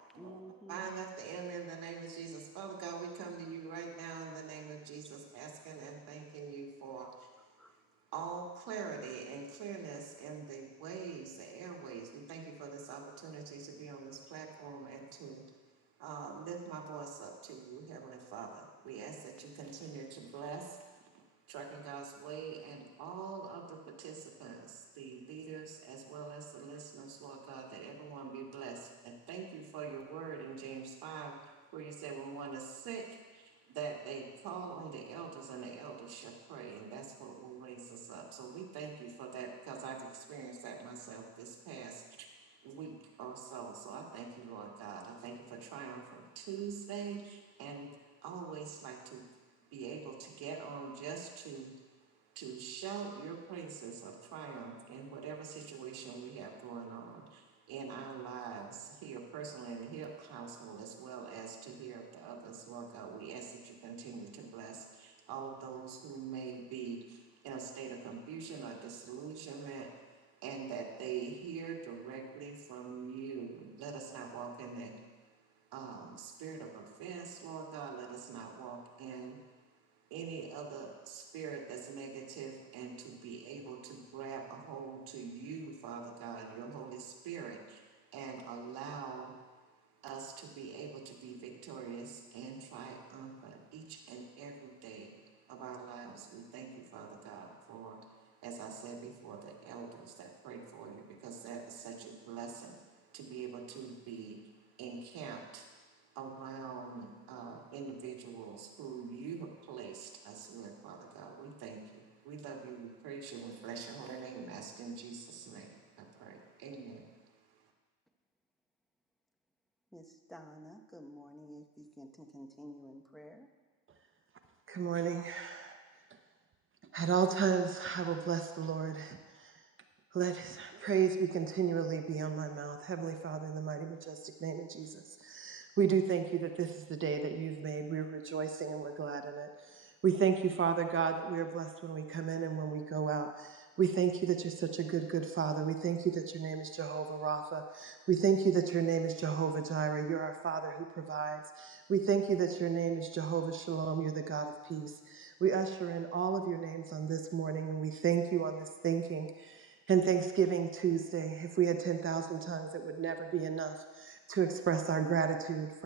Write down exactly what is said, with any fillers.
Mm-hmm. Bind up the enemy in the name of Jesus. Father God, we come to you right now in the name of Jesus, asking and thanking you for all clarity and clearness in the ways, the airways. We thank you for this opportunity to be on this platform and to uh, lift my voice up to you, Heavenly Father. We ask that you continue to bless Trucking God's Way and all of the participants, the leaders, as well as the listeners, Lord God, that everyone be blessed. And thank you for your word in James five, where you say when one is sick, that they call on the elders and the elders shall pray, and that's what will raise us up. So we thank you for that, because I've experienced that myself this past week or so. So I thank you, Lord God. I thank you for Triumphant Tuesday, and always like to be able to get on just to to shout your praises of triumph in whatever situation we have going on in our lives here personally in the Hill household, as well as to hear of the others. Lord God, we ask that you continue to bless all of those who may be in a state of confusion or disillusionment, and that they hear directly from you. Let us not walk in the um, spirit of offense, Lord God. Let us not walk in any other spirit that's negative, and to be able to grab a hold to you, Father God, your Holy Spirit, and allow us to be able to be victorious and triumphant each and every day of our lives. We thank you, Father God, for, as I said before, the elders that pray for you, because that is such a blessing to be able to be encamped around uh, individuals who you have placed us with, Father God. We thank you. We love you. We praise you. We bless your holy name. Ask in Jesus' name, I pray. Amen. Miss Donna, good morning. If you can continue in prayer. Good morning. At all times, I will bless the Lord. Let his praise be continually be on my mouth. Heavenly Father, in the mighty, majestic name of Jesus, we do thank you that this is the day that you've made. We're rejoicing and we're glad in it. We thank you, Father God, that we are blessed when we come in and when we go out. We thank you that you're such a good, good Father. We thank you that your name is Jehovah Rapha. We thank you that your name is Jehovah Jireh. You're our Father who provides. We thank you that your name is Jehovah Shalom. You're the God of peace. We usher in all of your names on this morning, and we thank you on this Thinking and Thanksgiving Tuesday. If we had ten thousand tongues, it would never be enough to express our gratitude for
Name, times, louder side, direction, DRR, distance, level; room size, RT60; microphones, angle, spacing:
voice 1, 0.2-0.9 7.6-7.7 119.9-123.5, equal, ahead, 4 dB, 1.0 m, -51 dB
voice 2, 0.7-7.8 8.1-15.4 16.0-79.6 80.0-117.7, right 6 dB, 60° right, 0 dB, 2.0 m, -45 dB
voice 3, 124.7-125.7 126.9-129.5 130.1-165.8, right 7 dB, 30° right, 7 dB, 0.7 m, -33 dB
14.0 x 10.5 x 2.3 m, 1.3 s
supercardioid pair, 85°, 42 cm